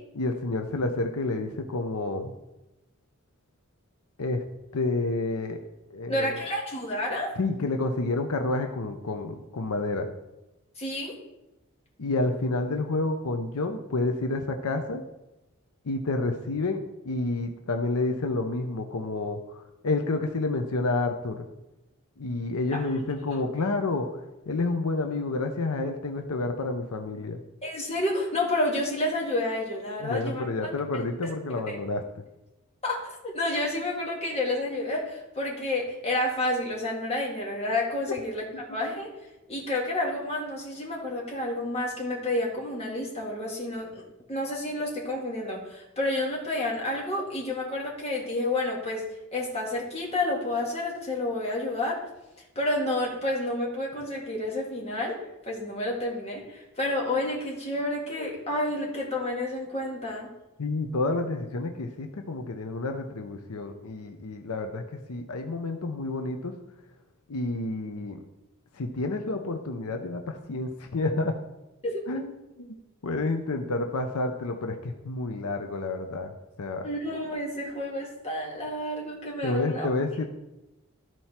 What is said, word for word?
Y el señor se le acerca y le dice como, este... ¿No era que le ayudara? Sí, que le consiguiera un carruaje con, con, con madera. Sí. Y al final del juego con John puedes ir a esa casa y te reciben y también le dicen lo mismo, como él creo que sí le menciona a Arthur. Y ellos le dicen como, claro, él es un buen amigo, gracias a él tengo este hogar para mi familia. ¿En serio? No, pero yo sí les ayudé a ellos, la verdad. Bueno, yo pero ya te lo perdiste porque lo abandonaste. No, yo sí me acuerdo que yo les ayudé porque era fácil, o sea, no era dinero, era conseguirle el carruaje y creo que era algo más, no sé si me acuerdo que era algo más que me pedían como una lista o algo así, no, no sé si lo estoy confundiendo, pero ellos me pedían algo y yo me acuerdo que dije, bueno, pues está cerquita, lo puedo hacer, se lo voy a ayudar, pero no, pues no me pude conseguir ese final, pues no me lo terminé, pero oye, qué chévere que, ay, que tomen eso en cuenta. Sí, todas las decisiones que hiciste como que tienen una retribución y, y la verdad es que sí, hay momentos muy bonitos y si tienes la oportunidad y la paciencia, puedes intentar pasártelo, pero es que es muy largo, la verdad. O sea, No, ese juego es tan largo que me te voy da a, te una... voy a decir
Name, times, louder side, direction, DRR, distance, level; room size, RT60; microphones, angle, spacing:
voice 1, 0.1-2.3 4.2-4.4 4.7-5.6 5.9-6.4 7.4-10.1 12.0-15.0 15.9-21.5 22.2-24.1 24.5-27.4 30.0-32.0 60.6-64.8 65.1-66.6 67.3-68.2 68.8-71.4 72.1-72.3 72.6-72.7 73.0-76.3 76.6-76.9 79.4-80.3, left 2 dB, 80° left, 5 dB, 0.7 m, -29 dB
voice 2, 6.1-7.3 10.8-11.1 22.7-22.8 27.6-30.5 31.2-31.8 32.8-39.1 39.5-52.1 52.6-55.2 55.5-60.3 71.8-72.0 76.8-79.9, left 1 dB, 30° left, -2 dB, 1.9 m, -30 dB
13.0 x 4.5 x 4.4 m, 0.97 s
head